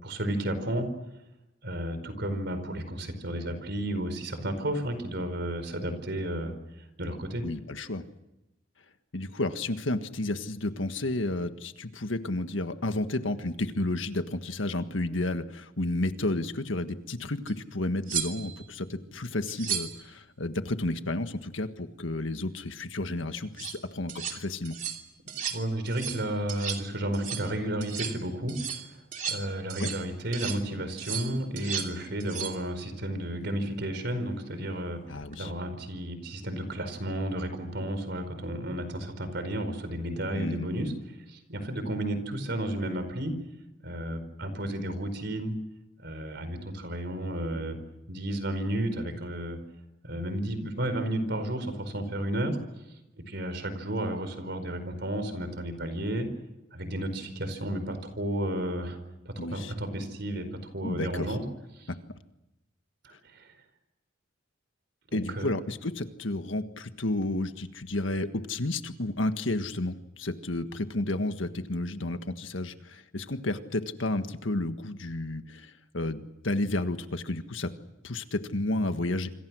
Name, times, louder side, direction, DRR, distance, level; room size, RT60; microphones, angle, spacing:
voice 1, 0.0-0.9 1.6-6.5 7.0-7.4 25.5-28.9 29.3-35.0 35.4-40.9 41.3-43.3 43.8-45.5 46.0-47.8 48.1-49.6 50.0-52.6 53.3-56.3 56.7-59.0 59.2-61.4 61.8-61.9 63.0-63.5 65.1-65.5, right 1 dB, 60° right, 10 dB, 4.9 m, -32 dB
voice 2, 7.4-8.0 9.1-24.8 29.8-29.9 35.1-35.5 40.3-40.7 59.4-59.7 60.8-61.4 61.9-62.0 65.1-77.7 78.0-79.3, left 2 dB, 80° left, 9 dB, 1.6 m, -31 dB
sound 1, 17.5-17.6 18.1-18.6 19.5-20.0 23.4-23.8 24.1-24.4 24.6-25.0 25.3-25.6 25.9-26.2 26.5-26.9 27.1-27.5 27.8-28.2 28.5-30.1 30.3-30.6 31.0-31.9 32.2-32.6 35.2-35.3, right 8 dB, 45° right, 2.9 m, -34 dB
27.0 x 26.0 x 6.3 m, 0.95 s
head